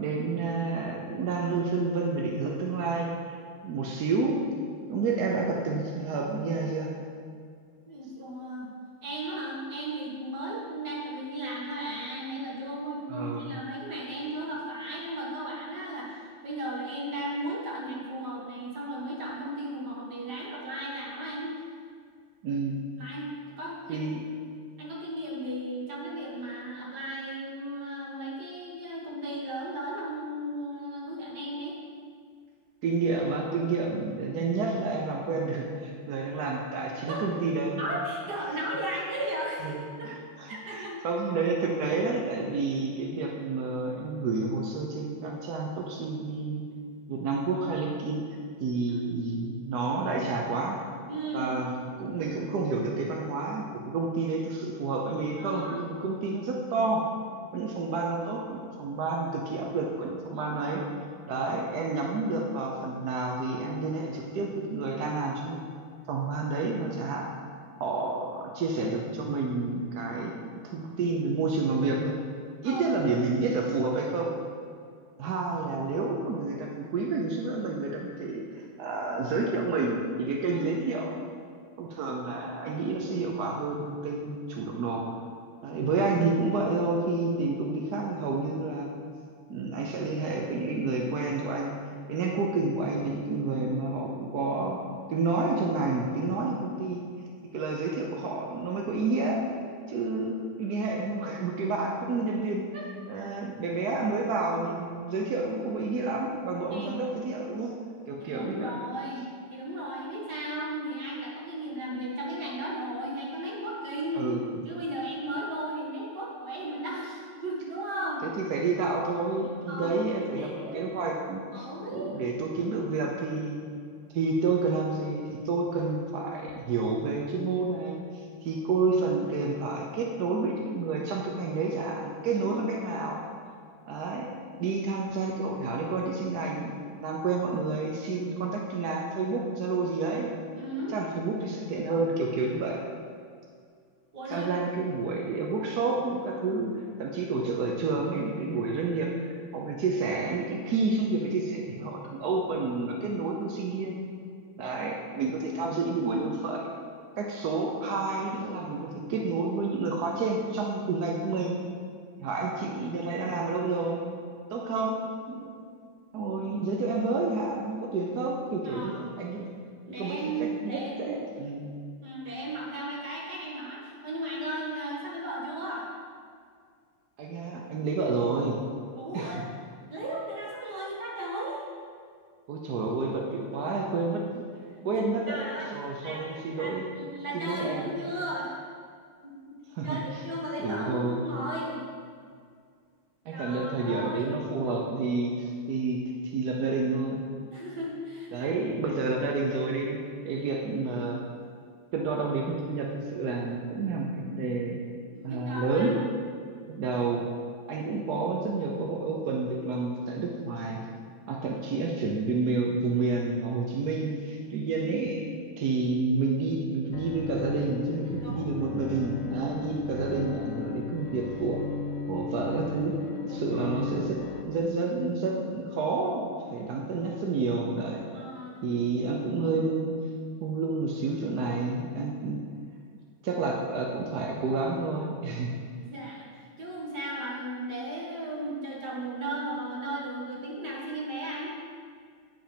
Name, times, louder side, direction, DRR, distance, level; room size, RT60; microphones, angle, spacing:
voice 1, 0.0-3.1 3.6-4.4 4.9-6.9 13.1-13.5 22.4-22.8 23.9-24.2 32.8-37.8 39.6-46.6 47.1-48.2 48.6-50.8 51.3-57.0 57.5-60.8 61.3-65.6 66.1-67.3 67.8-70.3 70.6-72.2 72.6-74.3 75.2-81.1 81.8-85.0 85.6-88.9 89.5-91.7 92.1-94.8 95.1-97.0 97.5-99.4 99.9-102.7 103.1-107.8 108.1-108.7 114.1-114.6 118.4-123.6 124.1-133.2 133.9-134.3 134.6-136.7 137.0-140.3 140.9-142.8 144.3-154.0 154.6-156.7 157.2-161.6 162.2-164.2 164.5-165.0 165.3-165.5 166.1-169.5 169.9-171.7 177.2-178.7 179.1-179.3 182.5-184.4 184.8-185.4 185.7-186.8 187.3-187.9 189.7-190.0 190.6-191.2 193.3-196.0 196.3-197.3 198.3-200.0 200.2-201.2 201.9-204.8 205.2-206.0 206.7-207.2 207.7-210.8 211.3-215.3 215.6-221.6 222.1-223.0 223.2-224.2 224.4-228.0 228.6-229.9 230.4-232.4 233.2-235.5, right 3 dB, 65° right, 0 dB, 1.0 m, -29 dB
voice 2, 7.9-8.7 9.0-21.5 23.0-24.3 24.8-31.8 37.1-37.2 37.8-40.1 40.5-41.0 41.5-41.6 42.4-42.5 48.9-49.1 51.0-51.5 55.4-55.8 60.3-60.8 72.6-73.0 80.5-80.8 102.7-102.8 103.1-103.3 106.7-107.0 108.2-114.3 114.7-118.2 119.7-120.8 121.5-122.1 132.3-132.6 140.6-140.9 144.1-144.5 154.6-154.8 168.6-169.1 169.9-171.2 172.0-175.9 179.0-179.4 179.9-181.7 184.9-185.7 186.0-186.3 186.5-188.6 189.2-189.5 189.8-191.9 193.3-194.3 197.5-198.5 205.1-205.9 218.2-218.5 223.3-224.0 228.1-228.7 235.8-236.3 236.6-241.5, right 1 dB, 50° right, -4 dB, 2.0 m, -35 dB
Bowed string instrument, 216.9-224.4, left 4 dB, 80° left, 1.4 m, -35 dB
8.9 x 5.2 x 5.0 m, 2.1 s
omnidirectional pair, 2.4 m